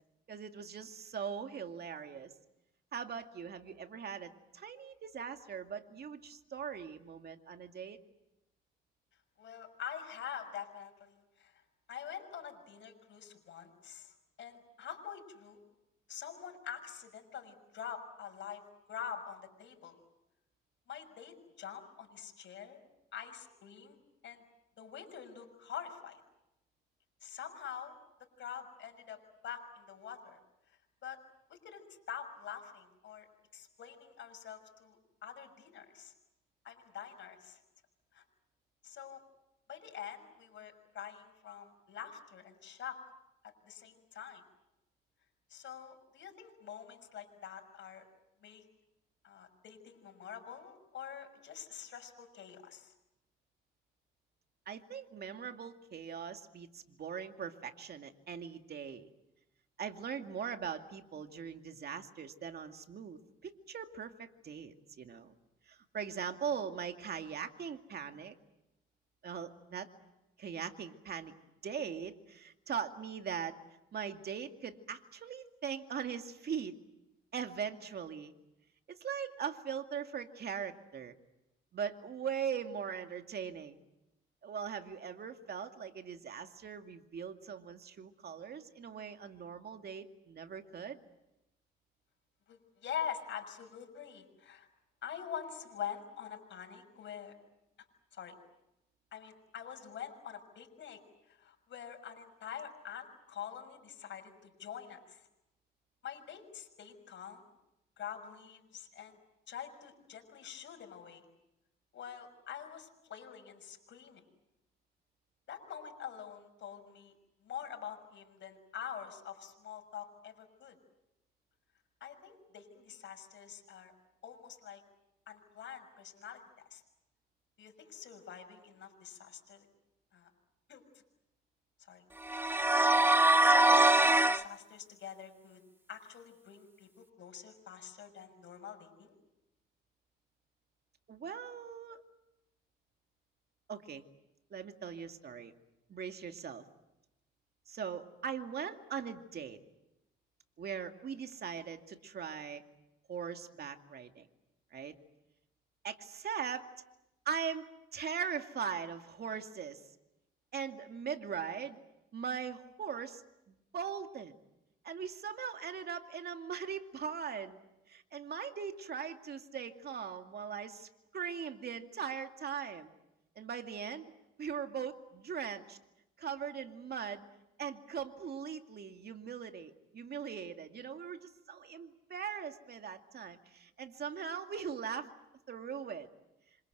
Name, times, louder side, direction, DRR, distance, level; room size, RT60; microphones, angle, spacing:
voice 1, 0.3-2.3 2.9-8.0 54.7-59.1 59.8-65.3 65.7-68.3 69.2-69.9 70.4-71.3 71.6-73.6 73.9-76.7 77.3-78.3 78.9-81.1 81.7-83.8 84.4-91.0 141.1-142.0 143.7-144.0 144.5-145.5 145.9-146.7 147.7-149.6 150.6-152.6 153.1-154.3 154.7-154.9 155.8-156.7 157.3-157.6 157.9-159.9 160.5-161.8 162.1-163.2 163.5-164.3 164.8-167.6 167.9-172.9 173.4-174.1 174.4-175.8 176.2-177.3 177.6-185.1 185.5-186.1, right 7 dB, 55° right, 6 dB, 2.3 m, -40 dB
voice 2, 9.4-11.6 11.9-15.6 16.1-18.6 18.9-19.9 20.9-22.8 23.1-24.0 24.2-24.4 24.8-26.2 27.2-28.0 28.4-30.4 31.0-31.2 31.5-33.3 33.5-36.1 36.6-37.6 38.1-38.2 38.8-39.2 39.7-43.0 43.4-44.4 45.5-48.0 48.4-48.6 49.2-52.9 92.5-94.7 95.0-97.3 98.1-98.4 99.1-101.0 101.3-105.2 106.0-107.4 108.0-109.2 109.5-111.2 111.9-114.2 115.5-117.1 117.4-120.8 122.0-123.9 124.2-124.8 125.3-126.4 126.7-126.8 127.6-129.7 130.1-130.3 130.7-130.8 131.9-132.4 133.0-135.6 135.9-136.9 137.2-139.2, left 8 dB, 70° left, 5 dB, 6.2 m, -45 dB
sound 1, 132.3-134.4, right 1 dB, 10° right, 1.1 m, -24 dB
27.5 x 25.5 x 8.0 m, 0.90 s
cardioid pair, 90°, 20 cm